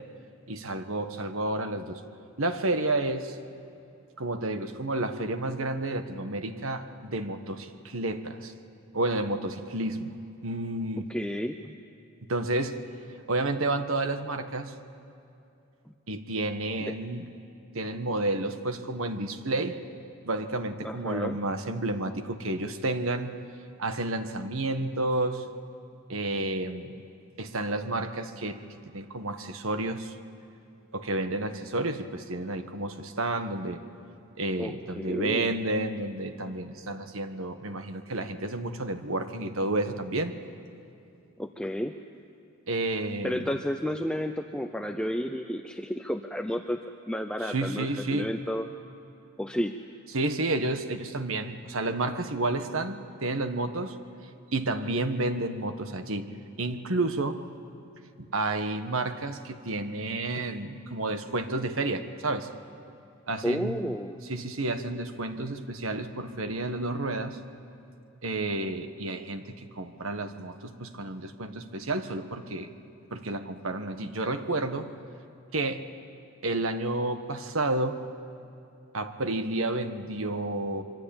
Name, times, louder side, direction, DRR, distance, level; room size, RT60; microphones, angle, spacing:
voice 1, 0.5-2.0 2.4-3.4 4.2-8.5 8.9-10.1 10.4-11.1 12.3-12.8 13.3-14.7 16.1-17.3 17.7-19.8 20.2-23.3 23.8-25.5 26.1-27.0 27.4-28.6 28.9-30.1 30.9-33.8 34.4-40.4 42.7-43.4 47.4-48.3 50.1-54.0 54.5-56.3 56.6-57.4 58.2-62.5 63.3-63.9 64.3-67.4 68.2-72.7 73.1-74.9 75.5-75.8 76.4-78.0 78.9-80.8, right 2 dB, 65° right, 8 dB, 1.4 m, -30 dB
voice 2, 11.1-11.8 15.9-16.0 16.8-16.9 20.8-21.4 34.6-35.5 41.4-42.0 43.2-46.8 47.1-48.7 49.4-49.8 63.4-64.2, equal, 5° left, 5 dB, 0.6 m, -31 dB
25.5 x 24.0 x 8.8 m, 2.6 s
head